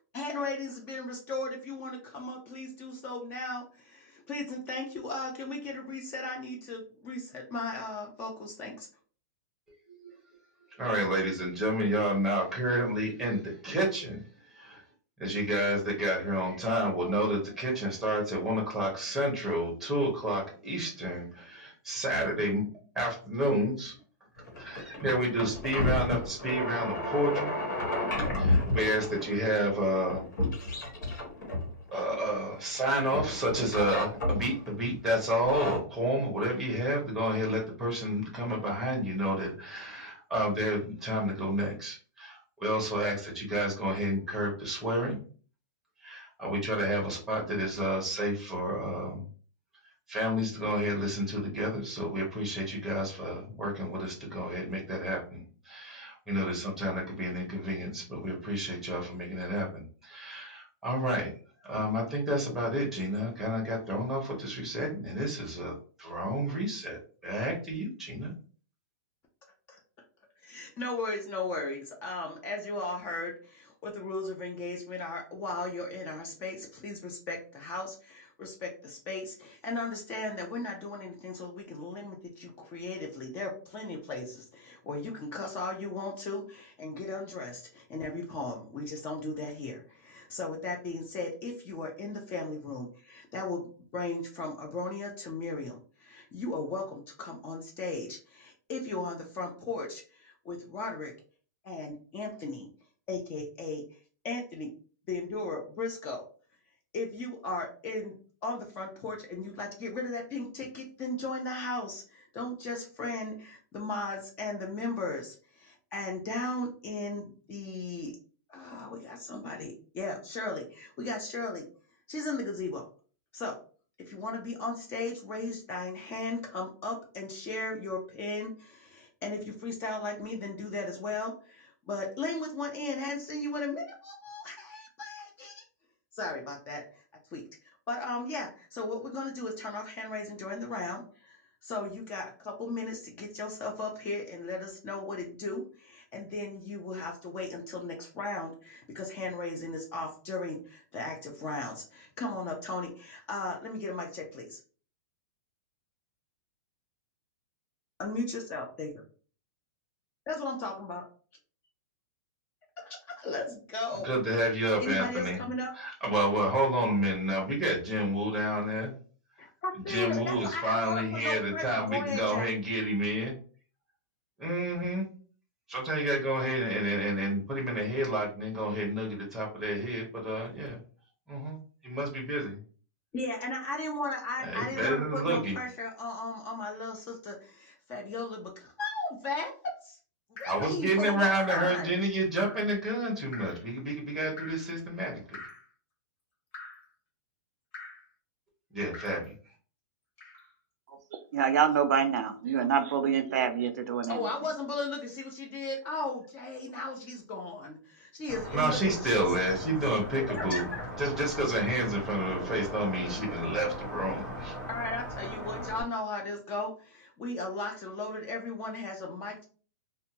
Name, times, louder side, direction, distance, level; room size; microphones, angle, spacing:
voice 1, 0.0-1.5 1.8-8.9 69.7-69.8 70.4-93.7 93.9-101.1 101.6-102.7 103.1-103.8 104.2-104.7 105.1-106.2 106.9-108.2 108.4-118.1 118.5-121.6 122.1-122.8 123.3-123.6 124.0-135.6 136.1-136.8 137.3-154.6 158.0-158.9 160.3-161.0 162.8-164.1 164.8-165.7 169.6-172.5 183.1-190.0 190.3-191.9 204.1-209.2 210.3-210.9 214.7-219.4, left 3 dB, 20° left, 0.4 m, -36 dB
voice 2, 10.8-14.2 14.5-14.8 15.2-22.7 22.9-24.0 24.6-27.5 28.4-30.2 31.9-45.2 46.0-49.3 50.1-61.3 61.6-68.3 164.0-165.4 165.7-168.9 169.8-173.4 174.4-175.1 175.7-180.8 181.3-181.6 181.8-182.5 184.4-185.6 190.5-195.4 198.7-199.3 208.5-210.7 211.0-214.5, equal, 5° right, 0.7 m, -30 dB
sound 1, 24.4-32.8 33.1-34.7 35.2-35.8, left 2 dB, 90° left, 1.2 m, -31 dB
Drip, 190.4-190.7 191.4-191.7 192.4-192.7 193.3-193.6 194.4-194.7 195.3-195.7 196.5-196.9 197.7-198.1 198.9-199.3 200.2-200.5 201.4-201.6, left 3 dB, 40° left, 0.8 m, -45 dB
voice 3, 200.9-204.3, right 8 dB, 65° right, 0.4 m, -27 dB
sound 2, 208.3-215.8, equal, 70° left, 1.5 m, -39 dB
2.6 x 2.2 x 2.8 m
supercardioid pair, 165°, 10 cm